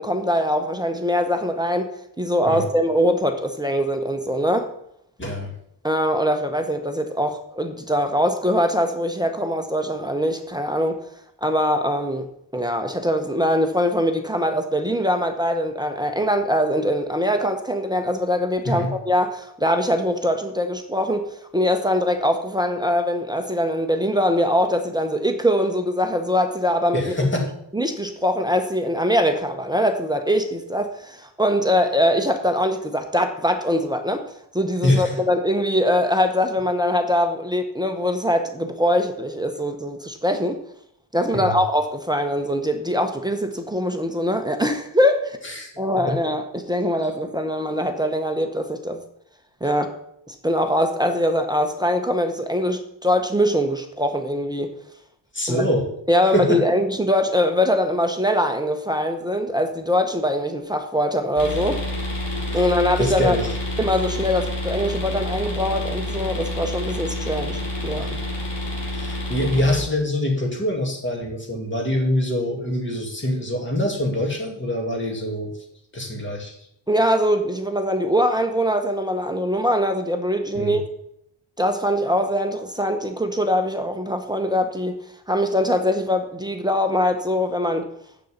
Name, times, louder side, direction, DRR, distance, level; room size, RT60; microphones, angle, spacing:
voice 1, 0.0-1.9 2.2-4.7 5.8-11.0 11.4-27.1 27.7-34.2 34.5-40.6 41.1-45.4 45.8-49.0 49.6-49.9 50.3-54.7 55.5-55.6 56.1-61.8 62.5-63.4 63.8-68.2 76.9-80.8 81.6-85.0 85.3-87.9, equal, 10° right, 6 dB, 0.8 m, -22 dB
voice 2, 5.2-5.5 18.7-18.9 26.9-27.4 34.8-35.2 41.3-41.6 45.4-45.7 46.1-46.2 55.3-55.8 56.3-56.6 62.5-62.6 63.0-63.5 68.9-75.5 75.9-76.5 80.5-80.7, left 1 dB, 25° left, 1 dB, 2.2 m, -24 dB
sound 1, 61.4-69.8, left 1 dB, 60° left, 4.0 m, -28 dB
7.1 x 6.8 x 8.1 m, 0.75 s
wide cardioid pair, 170°, 47 cm